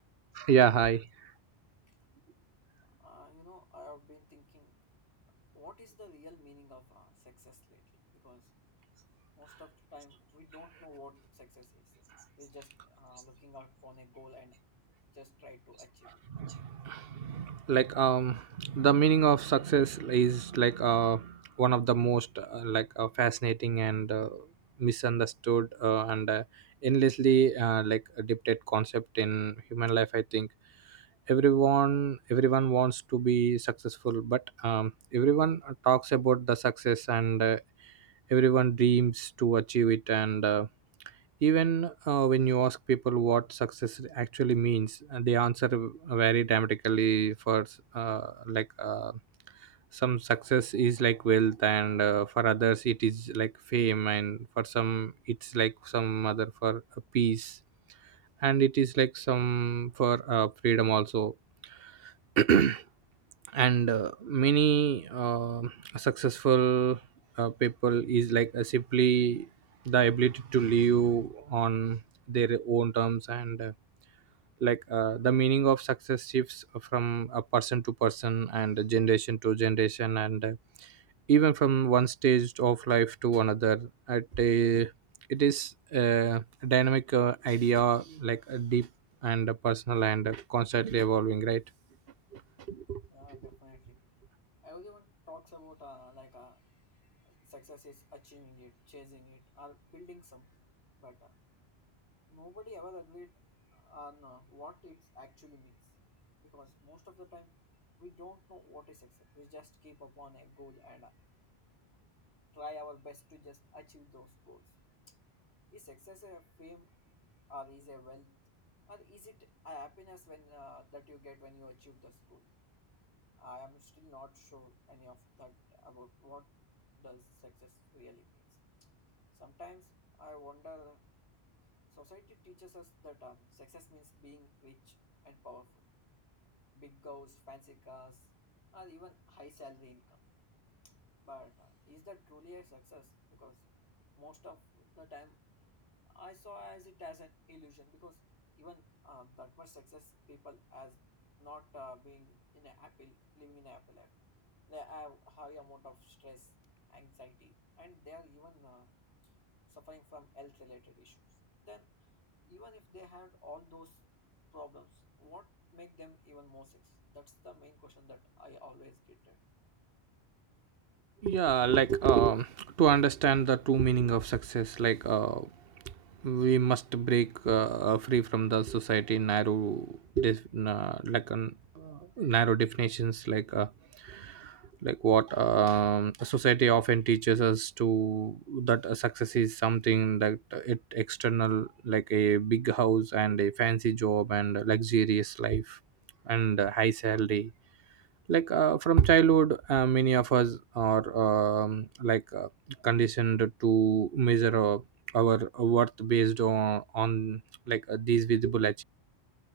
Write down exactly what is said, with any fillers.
Yeah, hi. Uh, you know, I've been thinking, what is the real meaning of uh, success lately? Because most of the time we don't know what success is. We're just uh, looking up on a goal and just try to achieve it. Like um the meaning of success is like uh one of the most uh, like uh, fascinating and uh, misunderstood uh, and uh, endlessly uh, like a debated concept in human life. I think everyone everyone wants to be successful, but um, everyone talks about the success, and uh, everyone dreams to achieve it. And uh, even uh, when you ask people what success actually means, and they answer very dramatically. For uh, like uh, some success is like wealth, and uh, for others it is like fame, and for some it's like some other for a peace, and it is like some for uh, freedom also. And uh, many uh, successful uh, people is like uh, simply the ability to live on their own terms. And uh, like uh, the meaning of success shifts from a person to person, and generation to generation, and uh, even from one stage of life to another. At a, it is a dynamic uh, idea, like a deep and personal and constantly evolving, right? Yeah, definitely. Everyone talks about uh, like uh, success is achieving it, chasing it, or building something, but uh, nobody ever agreed on uh, what it actually means. Because most of the time we don't know what is success. We just keep upon a goal and uh, try our best to just achieve those goals. Is success a fame or is a wealth or is it a happiness when uh, that you get when you achieve this goal? I am still not sure any of that about what does success really means. Sometimes I wonder society teaches us that um, success means being rich and powerful, big goals, fancy cars, or even high salary income. But uh, is that truly a success? Because most of the time I saw as it as an illusion because even uh, that much success people as not uh, being in a happy living in a happy life. They have high amount of stress, anxiety, and they are even uh, suffering from health related issues. Then even if they had all those problems, what make them even more success? That's the main question that I always get at. Yeah, like um, to understand the true meaning of success, like uh, we must break uh, free from the society narrow def- uh, like an narrow definitions, like uh, like what um, society often teaches us to, that a success is something that it external, like a big house and a fancy job and a luxurious life and a high salary. Like uh, from childhood, uh, many of us are um, like uh, conditioned to measure uh, our worth based on on like uh, these visible achievements.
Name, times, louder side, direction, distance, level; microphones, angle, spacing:
voice 1, 0.3-1.1 16.3-24.5 24.8-26.4 26.8-30.5 31.3-37.6 38.3-40.7 41.4-49.1 49.9-56.8 57.1-57.6 58.4-61.3 61.6-62.8 63.5-67.0 67.4-69.5 69.8-72.0 72.3-73.7 74.6-76.6 76.9-80.9 81.3-84.9 85.3-88.9 89.2-91.6 92.3-92.4 92.7-93.0 171.2-175.5 176.2-183.7 184.0-195.8 196.3-197.5 198.3-202.5 202.8-204.8 205.1-207.4 207.7-208.8, right 8 dB, 65° right, 1.1 m, -27 dB
voice 2, 3.0-4.8 5.5-7.8 8.1-8.5 9.3-11.8 12.4-14.6 15.1-16.2 93.1-94.0 94.6-96.8 97.2-100.6 101.0-101.3 102.3-103.3 103.7-105.9 106.4-107.5 108.0-111.2 112.5-114.7 115.1-115.2 115.7-116.9 117.5-118.4 118.9-122.5 123.4-126.5 127.0-128.4 129.3-129.9 130.2-131.0 131.9-135.0 135.2-135.8 136.7-138.3 138.7-140.2 140.8-140.9 141.2-143.6 144.2-145.4 146.1-148.2 148.6-151.0 151.4-154.1 154.7-156.5 156.9-158.9 159.7-161.2 161.6-161.9 162.5-164.0 164.5-169.4, left 2 dB, 75° left, 4.8 m, -52 dB
omnidirectional pair, 1.1 m